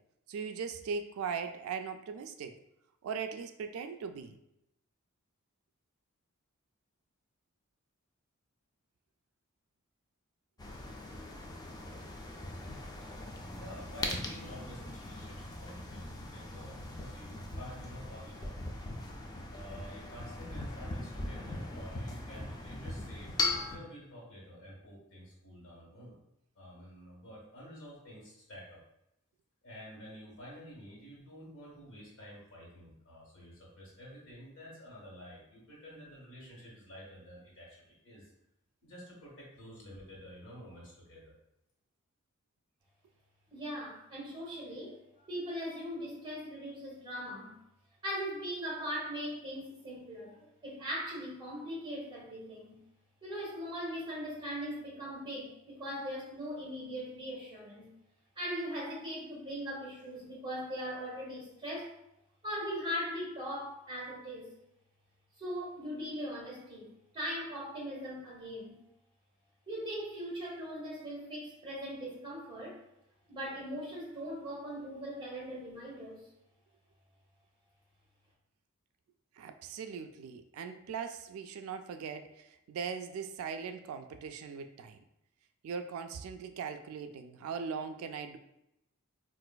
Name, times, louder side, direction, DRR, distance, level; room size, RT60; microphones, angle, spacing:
voice 1, 0.3-2.5 3.0-4.4 79.4-85.0 85.6-88.4, right 6 dB, 80° right, 10 dB, 0.3 m, -39 dB
sound 1, 10.6-23.8, left 2 dB, 20° left, 0.3 m, -40 dB
voice 2, 13.4-18.6 19.5-23.3 23.7-26.2 26.5-28.8 29.6-38.3 38.8-41.3, equal, 65° left, -4 dB, 1.2 m, -50 dB
voice 3, 43.5-47.6 48.0-52.8 53.2-57.9 58.3-61.9 62.4-64.5 65.4-68.9 69.7-72.8 73.3-76.3, equal, 25° right, -5 dB, 1.1 m, -40 dB
4.0 x 2.5 x 2.2 m, 0.83 s
head